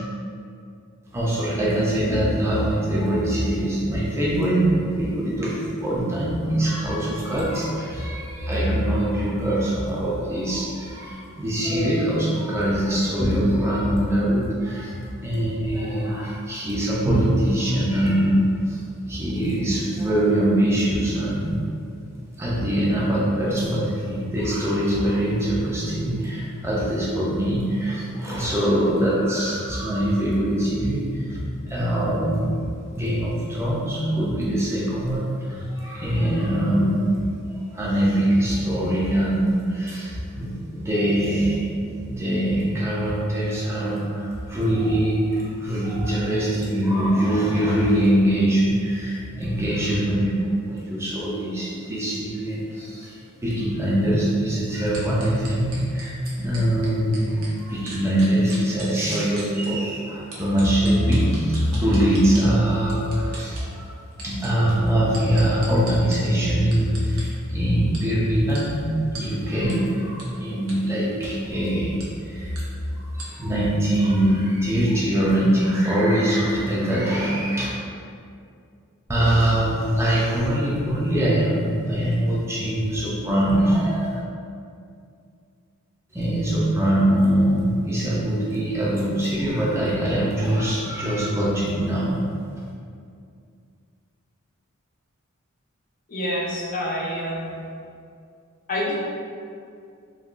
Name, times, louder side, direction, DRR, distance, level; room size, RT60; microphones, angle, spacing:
voice 1, 1.1-21.6 22.4-32.5 32.9-37.1 37.7-63.9 64.2-68.8 69.2-72.6 73.0-77.7 79.1-84.2 86.1-92.2, right 1 dB, 15° right, -7 dB, 0.5 m, -23 dB
sound 1, 54.9-57.5 57.9-59.7 60.3-62.4 62.9-63.6 64.1-66.2 66.7-67.2 67.9-68.0 68.6-68.7 69.2-69.3 69.7-69.8 70.2-70.3 70.7-70.8 71.1-71.3 72.0-72.1 72.6-72.7 73.2-73.3, right 3 dB, 85° right, 0.7 m, -38 dB
voice 2, 96.1-97.6 98.7-99.0, equal, 40° left, -5 dB, 0.5 m, -27 dB
3.6 x 2.3 x 2.4 m, 2.3 s
head